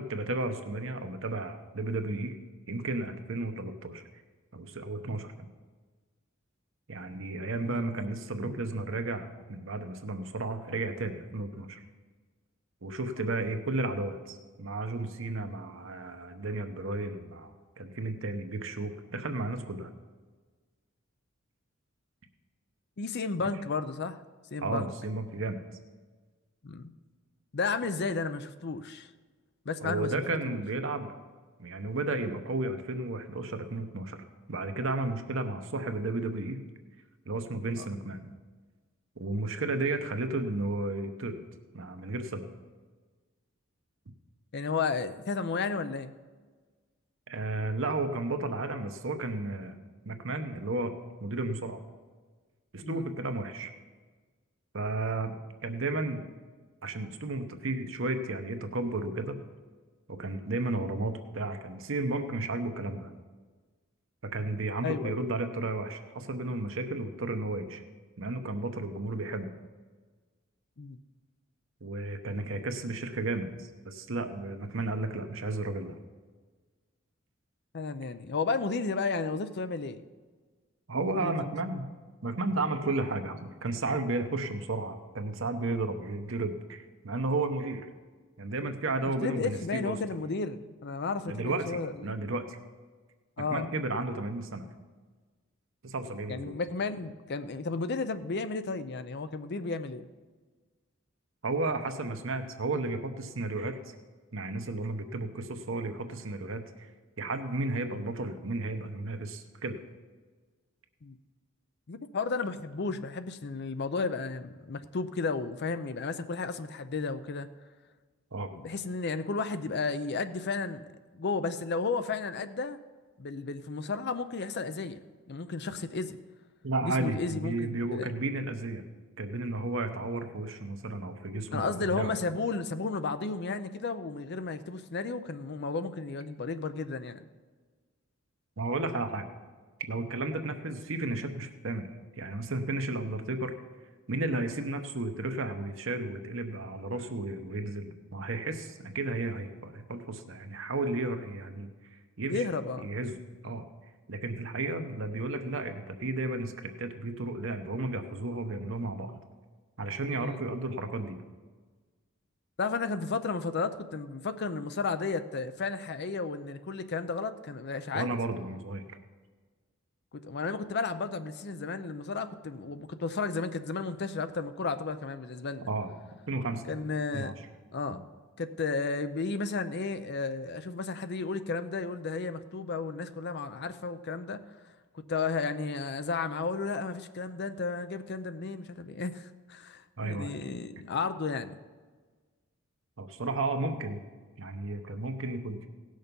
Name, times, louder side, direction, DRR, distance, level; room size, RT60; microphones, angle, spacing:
voice 1, 0.0-2.4 2.7-4.0 4.5-5.3 6.9-11.8 12.8-19.9 24.6-25.6 29.8-31.1 31.6-36.6 37.3-38.3 39.2-41.4 41.7-42.5 47.3-49.8 50.0-50.9 51.2-51.8 52.7-53.7 54.7-56.3 56.8-59.4 60.1-63.1 64.3-67.8 68.2-69.5 71.8-76.0 80.9-81.9 82.2-87.9 88.4-90.0 91.3-92.6 93.5-94.6 95.8-96.5 101.4-103.8 104.3-106.6 107.2-109.8 118.3-118.5 126.6-128.8 129.2-132.1 138.6-139.2 139.8-141.9 142.2-143.6 144.1-151.7 152.2-152.5 152.8-153.2 153.4-153.6 154.1-159.2 159.8-161.2 167.9-168.8 175.7-175.9 176.3-176.6 177.1-177.3 177.9-178.0 190.0-190.3 193.0-194.0 194.4-195.7, right 2 dB, 70° right, 7 dB, 1.0 m, -33 dB
voice 2, 23.0-24.2 24.5-24.9 26.6-26.9 27.5-29.1 29.7-30.1 30.4-30.6 37.8-37.9 44.5-46.1 52.8-53.0 64.8-65.1 70.8-71.0 77.7-80.0 81.1-81.5 89.2-92.1 93.4-93.7 96.3-100.0 111.0-111.1 111.9-117.5 118.5-120.8 121.1-122.8 123.2-125.0 125.3-126.2 126.8-128.1 131.5-137.2 152.3-152.9 153.4-153.6 160.2-160.4 162.6-168.1 170.1-175.7 176.7-177.3 177.7-178.0 178.4-184.4 184.9-191.5, left 4 dB, 55° left, 11 dB, 0.6 m, -33 dB
17.0 x 6.5 x 5.3 m, 1.4 s
head